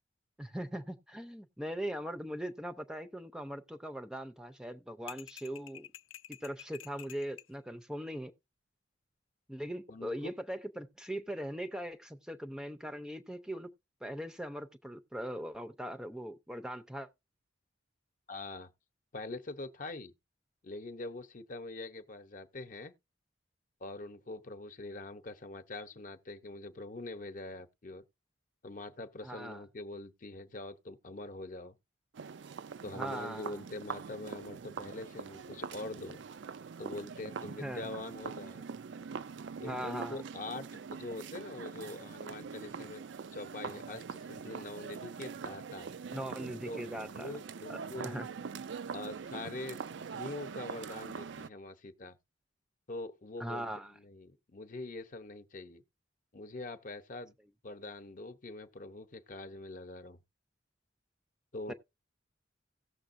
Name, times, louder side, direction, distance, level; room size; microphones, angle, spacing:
voice 1, 0.4-5.9 6.4-8.3 9.5-13.7 14.0-17.1 29.2-29.6 32.9-33.6 37.6-37.9 39.6-40.2 46.1-47.3 47.7-47.8 48.0-48.3 53.4-53.9 61.7-61.8, equal, 5° right, 0.6 m, -40 dB
sound 1, 5.1-7.5, left 11 dB, 85° left, 0.5 m, -50 dB
voice 2, 9.9-10.3 18.3-18.7 19.1-20.1 20.6-22.9 23.8-28.0 28.6-31.8 32.8-36.2 36.8-38.6 39.6-43.0 43.3-45.9 46.7-48.2 48.9-52.2 52.9-55.8 56.3-57.3 57.6-60.2 61.5-61.7, left 2 dB, 45° left, 0.8 m, -44 dB
sound 2, 32.1-51.5, right 6 dB, 65° right, 0.4 m, -43 dB
17.0 x 6.8 x 2.6 m
head